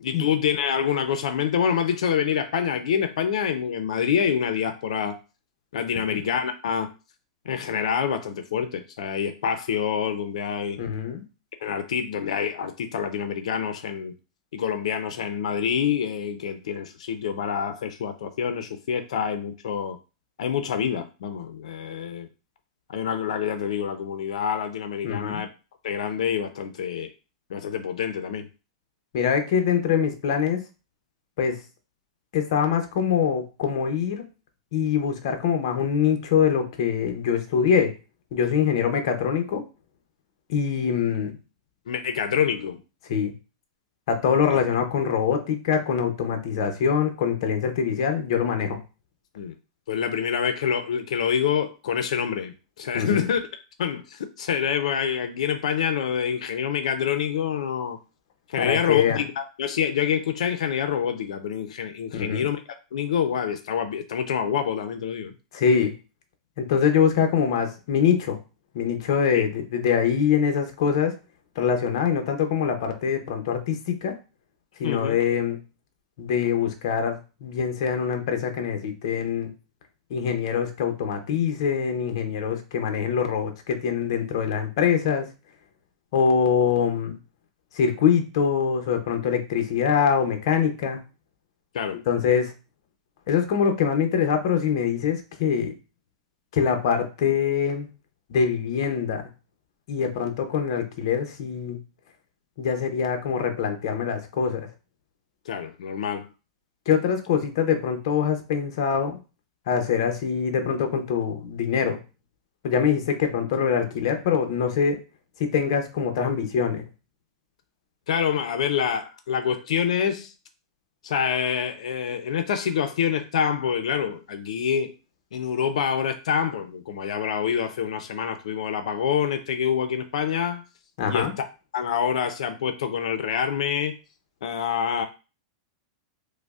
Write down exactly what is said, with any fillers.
¿Y tú tienes alguna cosa en mente? Bueno, me has dicho de venir a España. Aquí en España, en, en Madrid, hay una diáspora latinoamericana en general bastante fuerte. O sea, hay espacios donde hay, uh-huh. en arti- donde hay artistas latinoamericanos en, y colombianos en Madrid eh, que tienen su sitio para hacer sus actuaciones, sus fiestas. Hay mucho, hay mucha vida, vamos. Eh, hay una, la que ya te digo, la comunidad latinoamericana uh-huh. es bastante grande y bastante, bastante potente también. Mira, es que dentro de mis planes, pues, estaba más como, como ir y buscar como más un nicho de lo que yo estudié. Yo soy ingeniero mecatrónico y... ¿Mecatrónico? Sí. A todo lo relacionado con robótica, con automatización, con inteligencia artificial, yo lo manejo. Pues la primera vez que lo, que lo oigo con ese nombre. O sea, uh-huh. aquí en España lo de ingeniero mecatrónico no... Ingeniería robótica. Yo, sí, yo aquí he escuchado ingeniería robótica, pero ingen- ingeniero uh-huh. mecatrónico, guau, está, guapi, está mucho más guapo, también te lo digo. Sí. Entonces yo buscaba como más mi nicho, mi nicho de, de, de ahí en esas cosas relacionadas, y no tanto como la parte de pronto artística, sino uh-huh. de, de buscar, bien sea en una empresa que necesiten ingenieros que automaticen, ingenieros que manejen los robots que tienen dentro de las empresas, o... circuitos, o de pronto electricidad o mecánica. Claro. Entonces, eso es como lo que más me interesaba, pero si me dices que, que la parte de vivienda y de pronto con el alquiler, sí, ya sería como replantearme las cosas. Claro, normal. ¿Qué otras cositas de pronto has pensado hacer así de pronto con tu dinero? Pues ya me dijiste que de pronto lo del alquiler, pero no sé si tengas como otras ambiciones. Claro, a ver, la, la cuestión es, o sea, eh, eh, en estas situaciones están, pues claro, aquí en Europa ahora están, pues como ya habrá oído, hace unas semanas tuvimos el apagón este que hubo aquí en España, Ajá. y están ahora, se han puesto con el rearme, uh,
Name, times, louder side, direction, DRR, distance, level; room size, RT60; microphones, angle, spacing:
voice 1, 0.0-5.2 5.7-6.9 7.5-10.8 11.6-14.1 14.5-20.0 20.4-22.3 22.9-25.5 25.8-27.1 27.5-28.5 41.9-42.8 44.3-44.6 49.4-49.5 49.9-53.4 53.8-58.0 58.5-62.6 62.9-65.3 69.3-69.5 74.8-75.2 91.7-92.0 105.5-106.3 118.1-120.3 121.0-124.9 125.3-130.6 131.1-131.3 131.7-133.9 134.4-135.0, left 8 dB, 90° left, 8 dB, 0.4 m, -26 dB
voice 2, 10.8-11.2 25.0-25.4 29.1-30.6 31.4-31.6 32.3-34.2 34.7-37.9 38.3-39.6 40.5-41.4 43.1-43.3 44.1-48.8 52.9-53.3 58.6-59.2 62.1-62.5 65.5-65.9 66.6-68.4 68.7-71.1 71.6-74.1 74.8-75.6 76.2-79.5 80.1-85.2 86.1-87.2 87.7-91.0 92.1-92.5 93.3-95.7 96.5-97.9 98.3-99.2 99.9-101.8 102.6-104.7 106.9-109.2 109.7-112.0 112.6-115.0 115.4-116.8 131.0-131.3, left 7 dB, 45° left, 5 dB, 0.6 m, -24 dB
5.0 x 2.0 x 2.3 m, 0.31 s
supercardioid pair, 180°, 3 cm